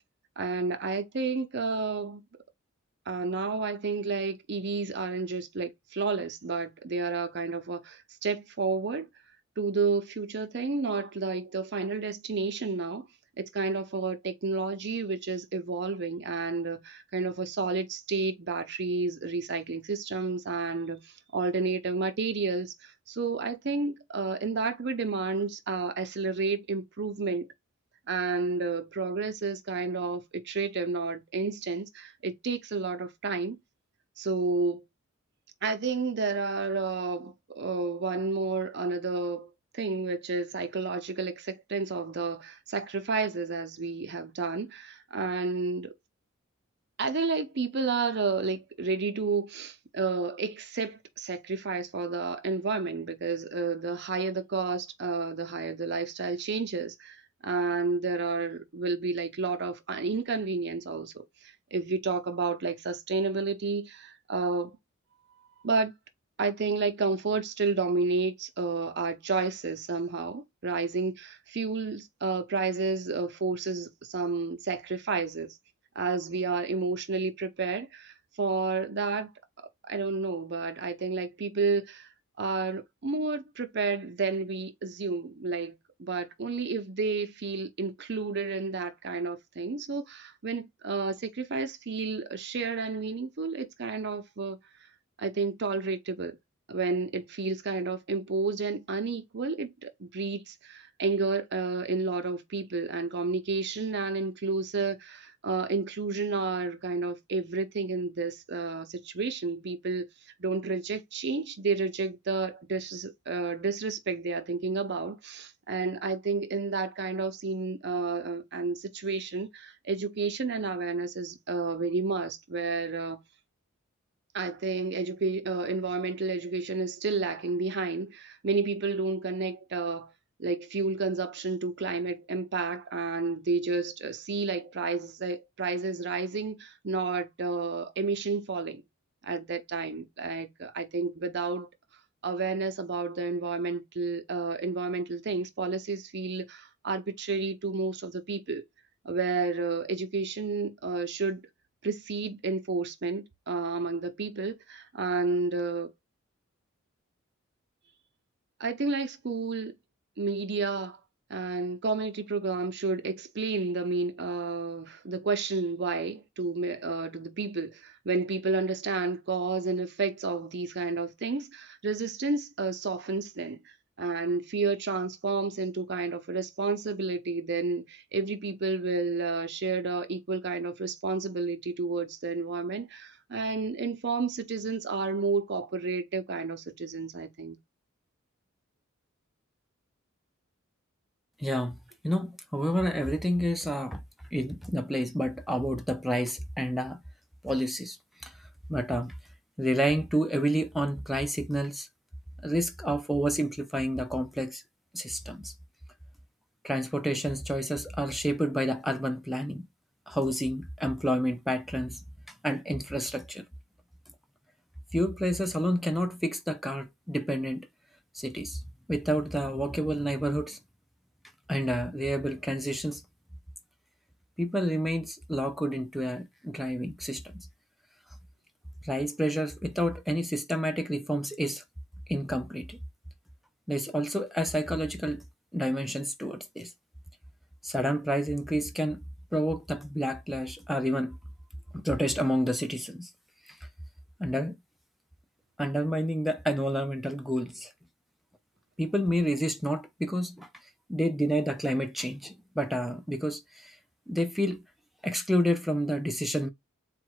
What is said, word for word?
And I think uh, uh, now I think like E Vs aren't just like flawless, but they are a kind of a step forward to the future thing, not like the final destination now. It's kind of a technology which is evolving, and uh, kind of a solid state batteries, recycling systems, and alternative materials. So I think uh, in that way demands uh, accelerate improvement, and uh, progress is kind of iterative, not instant. It takes a lot of time. So I think there are uh, uh, one more another thing which is psychological acceptance of the sacrifices as we have done. And I think like people are uh, like ready to uh, accept sacrifice for the environment, because uh, the higher the cost, uh, the higher the lifestyle changes, and there are will be like lot of uh, inconvenience also. If we talk about like sustainability, uh, but I think like comfort still dominates uh, our choices somehow. Rising fuel uh, prices uh, forces some sacrifices, as we are emotionally prepared for that. uh, I don't know, but I think like people are more prepared than we assume, like, but only if they feel included in that kind of thing. So when uh, sacrifice feel shared and meaningful, it's kind of uh, I think tolerable. When it feels kind of imposed and unequal, it breeds anger uh, in a lot of people. And communication and inclusive uh, inclusion are kind of everything in this uh, situation. People don't reject change; they reject the dis- uh, disrespect they are thinking about. And I think in that kind of scene uh, uh, and situation, education and awareness is uh, very must. Where uh, I think education, uh, environmental education is still lacking behind. Many people don't connect uh, like fuel consumption to climate impact, and they just uh, see like prices prices rising, not uh, emission falling at that time. Like I think without awareness about the environmental uh, environmental things, policies feel arbitrary to most of the people. Where uh, education uh, should precede enforcement uh, among the people. And uh, I think like school, media, and community programs should explain the mean uh, the question why to ma- uh, to the people. When people understand cause and effects of these kind of things, resistance uh, softens then, and fear transforms into kind of a responsibility. Then every people will uh, share the equal kind of responsibility towards the environment, and informed citizens are more cooperative kind of citizens, I think. Yeah, you know, however, everything is uh, in the place, but about the price and uh, policies. But uh, relying too heavily on price signals risk of oversimplifying the complex systems. Transportation choices are shaped by the urban planning, housing, employment patterns, and infrastructure. Fuel prices alone cannot fix the car dependent cities. Without the walkable neighborhoods and uh, reliable transitions, people remains locked into a driving systems. Price pressures without any systematic reforms is incomplete. There's also a psychological dimensions towards this. Sudden price increase can provoke the backlash or even protest among the citizens, under, undermining the environmental goals. People may resist not because they deny the climate change, but uh, because they feel excluded from the decision.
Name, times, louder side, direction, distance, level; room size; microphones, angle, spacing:
voice 1, 0.4-2.2 3.1-9.1 9.6-13.1 13.4-21.0 21.3-27.5 28.1-33.6 34.2-34.8 35.6-39.5 39.7-45.9 47.0-61.2 61.7-64.8 65.6-65.9 66.4-75.6 76.0-79.3 79.8-82.1 82.4-85.7 86.0-94.6 95.2-96.4 96.7-110.1 110.4-123.2 124.3-130.1 130.4-138.8 139.2-141.7 142.2-148.6 149.0-151.4 151.8-155.9 158.6-159.7 160.2-161.0 161.3-173.6 174.0-187.6, right 4 dB, 55° right, 0.6 m, -31 dB
voice 2, 191.4-191.8 192.0-194.0 194.3-197.0 197.4-198.3 198.7-199.1 199.6-201.9 202.4-204.6 204.9-205.5 206.6-209.7 210.1-212.0 212.4-213.5 214.9-217.7 218.1-218.6 218.9-220.6 221.5-223.0 224.4-227.5 228.8-231.6 232.1-232.8 233.7-235.2 235.5-236.7 237.6-239.0 239.3-241.2 241.7-243.1 243.5-243.6 244.2-244.6 245.6-247.7 248.8-250.5 250.9-253.8 254.1-254.6 255.0-256.5, equal, ahead, 0.4 m, -29 dB
4.0 x 2.4 x 4.6 m
head